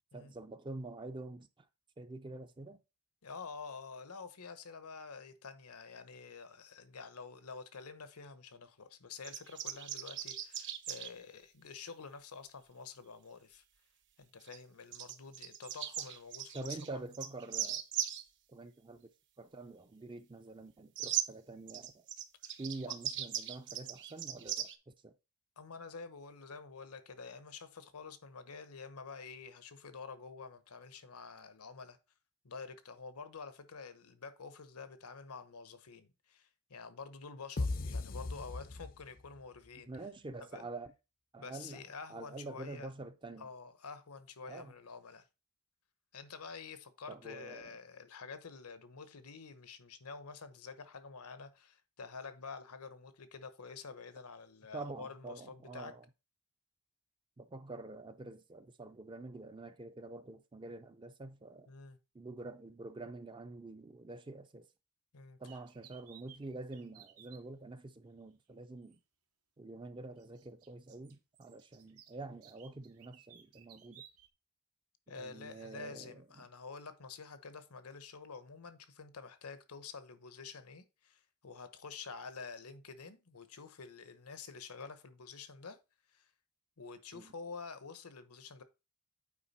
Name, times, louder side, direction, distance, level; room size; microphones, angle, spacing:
voice 1, 0.1-1.7 2.0-2.8 16.5-17.8 18.5-19.1 19.4-22.1 22.6-25.1 39.9-40.9 41.3-41.8 42.1-43.5 44.5-44.7 47.1-47.7 54.7-56.1 57.4-61.7 62.1-64.7 65.4-69.0 69.6-74.0 75.1-76.3 87.1-87.3, right 2 dB, 20° right, 0.4 m, -47 dB
voice 2, 3.2-13.6 14.2-17.0 22.4-22.5 22.9-23.0 25.6-32.0 32.4-39.9 40.5-40.6 41.4-42.9 43.4-45.3 46.1-55.9 61.7-62.0 65.1-65.4 75.1-85.8 86.1-86.3 86.8-88.6, left 5 dB, 80° left, 1.0 m, -48 dB
sound 1, 9.2-11.1 14.4-14.6 14.9-18.2 21.0-21.3 21.7-24.8, right 10 dB, 55° right, 0.9 m, -39 dB
sound 2, 37.6-39.4, left 2 dB, 40° left, 0.5 m, -37 dB
sound 3, 65.5-67.4 68.9-69.0 70.2-74.3, right 10 dB, 80° right, 1.1 m, -59 dB
8.6 x 4.8 x 4.1 m
head